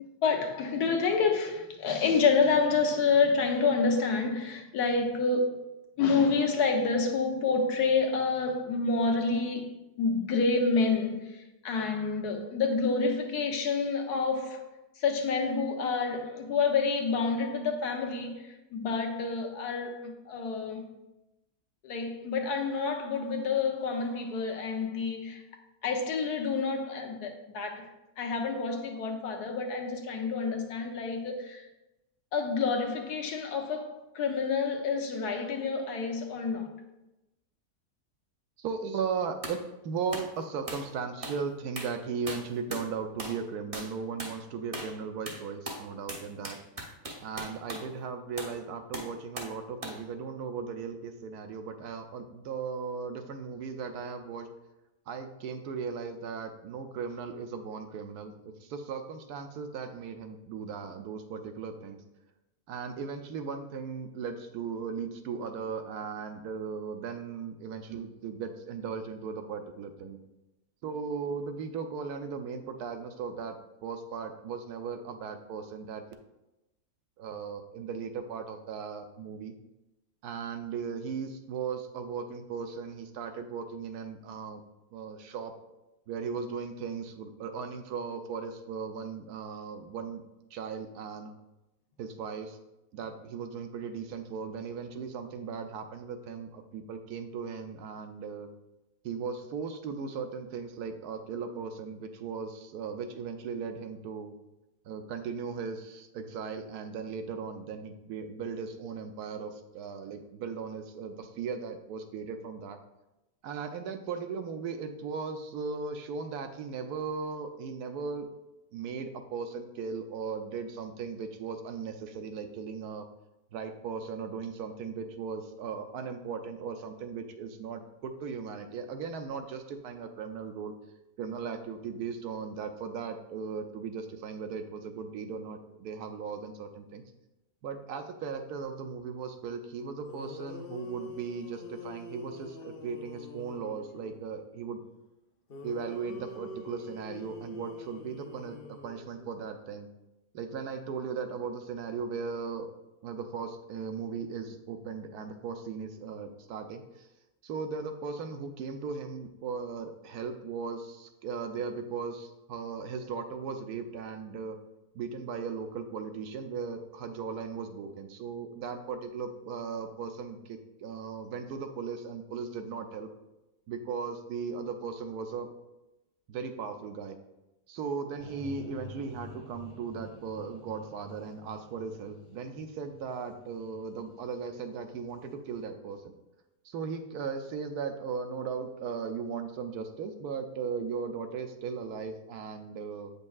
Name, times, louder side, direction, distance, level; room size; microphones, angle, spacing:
voice 1, 0.2-14.6 15.0-20.9 21.8-25.4 25.8-27.9 28.2-31.6 32.3-36.7, left 4 dB, 80° left, 1.3 m, -28 dB
voice 2, 38.6-46.6 47.2-54.5 55.1-62.0 62.7-70.2 70.8-73.6 73.8-76.0 77.2-79.5 80.2-84.6 84.9-85.5 86.1-90.2 90.5-91.3 92.0-92.6 92.9-98.5 99.0-104.3 104.8-112.8 113.4-118.3 118.7-123.1 123.5-130.7 131.2-137.0 137.6-144.8 145.6-149.9 150.3-152.7 153.0-157.1 157.4-164.6 164.9-173.1 173.7-175.5 176.3-177.2 177.7-186.1 186.6-193.1, right 5 dB, 80° right, 1.1 m, -37 dB
Hand Claps, 39.4-39.6 40.1-40.3 40.7-40.9 41.2-41.4 41.8-42.0 42.3-42.9 43.2-43.4 43.7-43.9 44.2-44.4 44.7-45.0 45.3-47.9 48.4-48.6 48.9-49.6 49.8-50.0, right 1 dB, 35° right, 0.6 m, -39 dB
sound 1, 139.8-139.9 140.1-144.2 145.5-149.5, left 2 dB, 50° left, 0.7 m, -45 dB
Deep gated vocal with delay, 178.2-185.3, left 2 dB, 25° left, 0.9 m, -50 dB
8.2 x 5.4 x 2.3 m
omnidirectional pair, 1.7 m